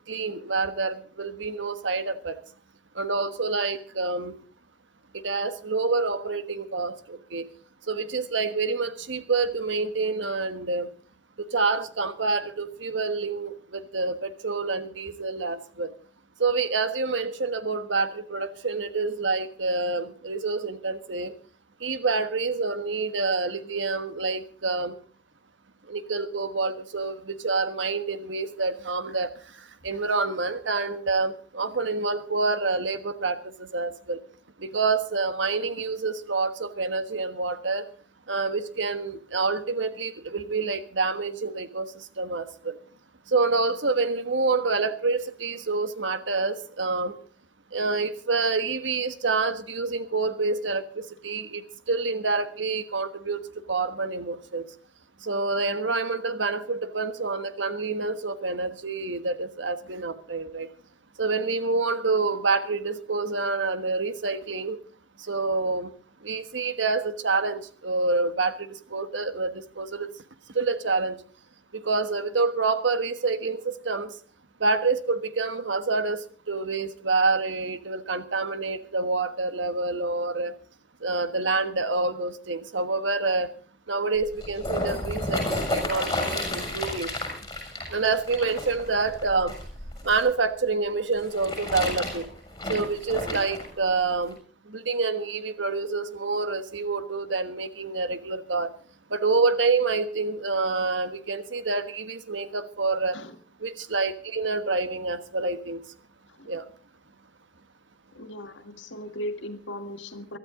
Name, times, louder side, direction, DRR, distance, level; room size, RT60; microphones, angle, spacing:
voice 1, 0.1-2.4 2.9-4.4 5.1-7.4 7.9-10.9 11.5-15.9 16.4-21.3 21.8-25.0 25.9-29.3 29.8-34.2 34.6-37.8 38.3-42.8 43.3-47.1 47.7-53.4 53.7-54.7 55.2-60.7 61.2-64.8 65.2-65.9 66.2-70.1 70.5-71.2 71.8-74.1 74.6-80.5 81.0-83.5 83.9-87.1 87.9-89.6 90.0-92.3 92.7-94.4 94.7-98.7 99.1-103.2 103.6-105.8 106.5-106.6, right 3 dB, 90° right, 11 dB, 1.4 m, -27 dB
sound 1, 84.2-90.3 91.1-93.7 94.3-94.4, left 1 dB, 20° left, 6.4 m, -31 dB
voice 2, 108.2-110.4, equal, 85° left, 7 dB, 1.9 m, -37 dB
23.5 x 12.5 x 3.8 m, 0.41 s
head